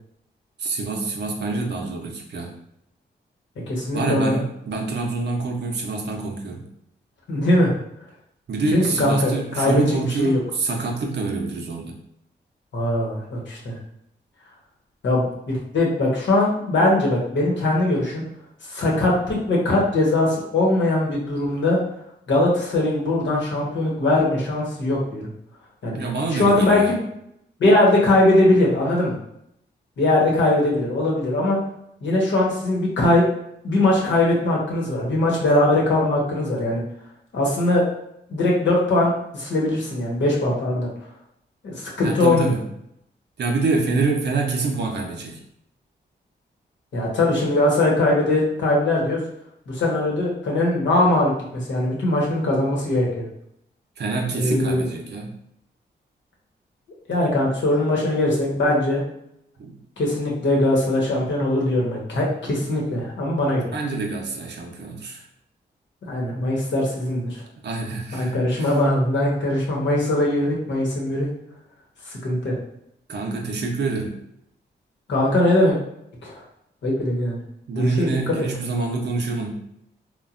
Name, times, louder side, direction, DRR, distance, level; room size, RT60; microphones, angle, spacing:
voice 1, 0.6-2.5 3.9-6.6 8.5-11.9 25.9-27.0 42.0-42.6 43.4-45.4 54.0-55.3 59.6-59.8 62.9-63.1 63.5-65.2 67.6-68.7 73.1-74.1 77.7-79.6, right 3 dB, 65° right, 1 dB, 0.6 m, -26 dB
voice 2, 3.7-4.4 7.3-7.7 8.7-9.8 10.2-10.4 12.7-13.7 15.0-18.2 18.7-21.8 22.3-25.2 25.8-26.0 26.3-27.0 27.6-29.2 30.0-31.6 32.0-33.2 33.6-36.8 37.3-37.8 38.3-40.9 41.6-42.6 46.9-49.2 49.7-53.3 54.3-54.9 57.1-59.0 60.0-63.7 66.1-67.4 68.1-71.3 72.0-72.6 75.1-75.8 76.2-76.4 76.8-77.4 77.7-78.3, left 1 dB, 75° left, -3 dB, 0.9 m, -21 dB
3.1 x 2.2 x 2.4 m, 0.77 s
cardioid pair, 55°, 19 cm